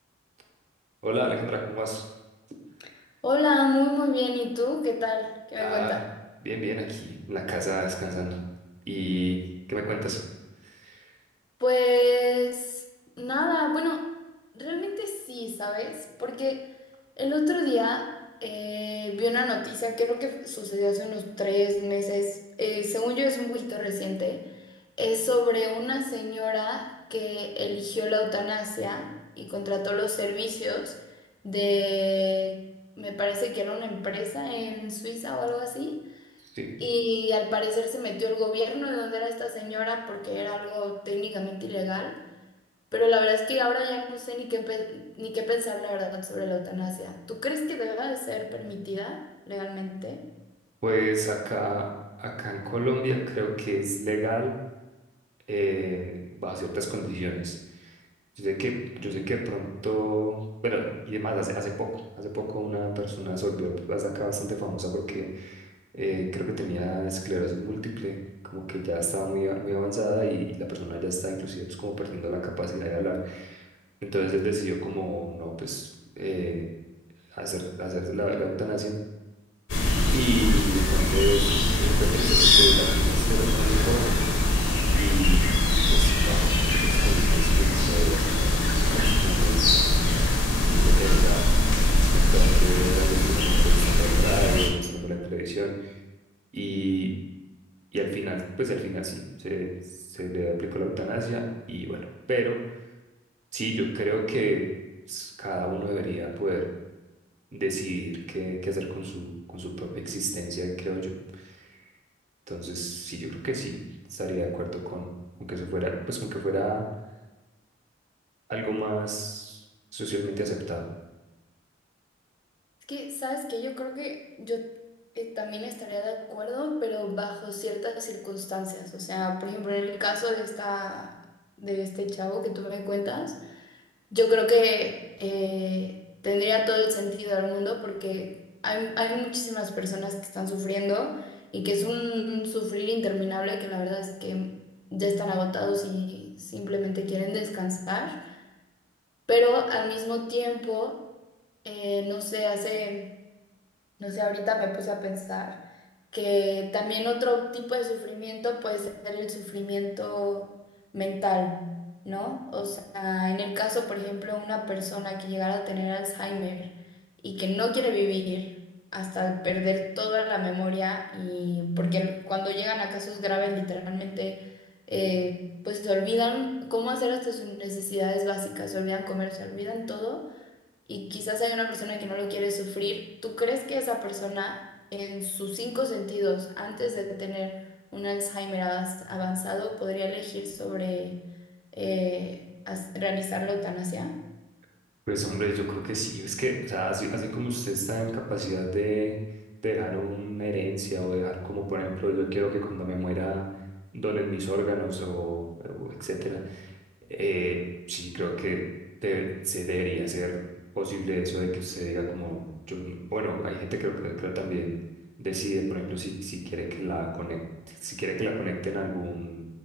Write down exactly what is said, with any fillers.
Hola Alejandra, ¿cómo vas? Hola, muy muy bien. ¿Y tú qué tal? ¿Qué me cuentas? Ah, bien, bien, aquí en la casa descansando. ¿Y qué me cuentas? Pues nada, bueno, realmente sí, ¿sabes? Porque el otro día eh, vi una noticia, creo que sucedió hace unos tres meses, eh, según yo es un poquito reciente, es sobre una señora que eligió la eutanasia y contrató los servicios de, me parece que era una empresa en Suiza o algo así. Sí. Y al parecer se metió el gobierno de donde era esta señora porque era algo técnicamente ilegal. Pero la verdad es que ahora ya no sé ni qué, pe- ni qué pensar, la verdad, sobre la eutanasia. ¿Tú crees que deba de ser permitida legalmente? Pues acá, acá en Colombia creo que es legal eh, bajo ciertas condiciones. Yo sé que, yo sé que de pronto, bueno, y además hace, hace poco, hace poco una persona se volvió pues, acá bastante famosa porque eh, creo que tenía esclerosis múltiple, como que ya estaba muy, a- muy avanzada y la persona ya está inclusive pues, como perdiendo la capacidad de hablar. Entonces él decidió como, no, pues eh, hacer, hacer la, la eutanasia. Y entonces eh, fue triste porque la persona se era muy joven y, y, pues bajo ciertas condiciones pues todavía así muy, muy pequeña. Entonces algo así como pues estando en radio, estando en la televisión. Y, y al final, pues al final sí, se, se le aplicó la eutanasia y bueno, pero sí, yo creo que pues, cada uno debería poder decidir qué, qué hacer con su, con su propia existencia, creo yo. Entonces, sí, yo creo que sí, estaría de acuerdo con, con que eso fuera, pues con que fuera algo más socialmente aceptado. Es que, ¿sabes qué? Yo creo que yo eh, también estaría de acuerdo, pero bajo ciertas circunstancias. O sea, por ejemplo, en el caso de esta, de este chavo que tú me cuentas, yo creo que eh, tendría todo el sentido del mundo porque hay, hay muchísimas personas que están sufriendo y que es un sufrir interminable que la verdad es que ya están agotados y simplemente quieren descansar, pero al mismo tiempo, eh, no sé, hace, no sé, ahorita me puse a pensar que también otro tipo de sufrimiento puede ser el sufrimiento mental, ¿no? O sea, en el caso, por ejemplo, una persona que llegara a tener Alzheimer y que no quiere vivir hasta perder toda la memoria y porque cuando llegan a casos graves literalmente eh, pues se olvidan cómo hacer hasta sus necesidades básicas, se olvidan comer, se olvidan todo y quizás hay una persona que no lo quiere sufrir. ¿Tú crees que esa persona en sus cinco sentidos, antes de tener un Alzheimer avanzado, podría elegir sobre eh, realizar la eutanasia? Pues hombre, yo creo que sí, es que, o sea, así, así como usted está en capacidad de, de dejar una herencia o dejar como, por ejemplo, yo quiero que cuando me muera donen mis órganos o, o etcétera. Eh, sí, creo que debe- se debería ser posible eso de que usted diga como, yo, bueno, hay gente que creo, creo también decide, por ejemplo, si, si quiere que la conecte, si quiere que la conecten a algún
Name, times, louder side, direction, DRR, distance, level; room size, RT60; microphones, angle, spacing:
voice 1, 1.0-2.0 5.6-6.0 6.4-8.4 8.9-9.4 9.7-10.2 10.6-11.1 36.5-36.7 50.8-51.9 52.2-54.5 55.5-58.0 58.4-68.2 68.5-73.7 74.0-75.9 76.2-76.6 77.3-78.9 80.1-84.6 84.9-88.5 88.9-89.7 90.6-91.7 92.1-95.9 96.5-97.1 97.9-99.7 100.1-101.4 101.7-102.0 102.3-102.6 103.5-104.7 105.1-106.7 107.5-111.8 112.5-113.8 114.1-115.1 115.5-116.8 118.5-119.6 119.9-120.8 195.1-199.1 199.6-203.5 203.9-206.7 207.1-207.6 207.9-208.6 209.0-210.5 210.8-214.7 215.2-217.4 217.7-219.5, right 1 dB, 40° right, 3 dB, 0.5 m, -30 dB
voice 2, 3.2-6.0 11.6-12.8 13.2-14.1 14.5-16.7 17.2-18.1 18.4-24.5 25.0-30.9 31.4-32.6 33.0-36.0 36.8-42.2 42.9-50.2 122.9-124.7 125.2-131.2 131.6-133.8 134.1-136.0 136.2-138.3 138.6-144.5 144.9-148.4 149.3-151.0 151.6-153.1 154.0-155.6 156.1-160.5 160.9-161.8 162.1-166.7 167.2-168.5 168.9-174.5 174.9-180.3 180.9-184.6 184.9-187.6 187.9-191.2 191.7-194.2, left 2 dB, 25° left, 5 dB, 0.3 m, -29 dB
sound 1, 79.7-94.7, left 1 dB, 75° left, 0.6 m, -21 dB
3.6 x 2.5 x 4.6 m, 1.1 s
head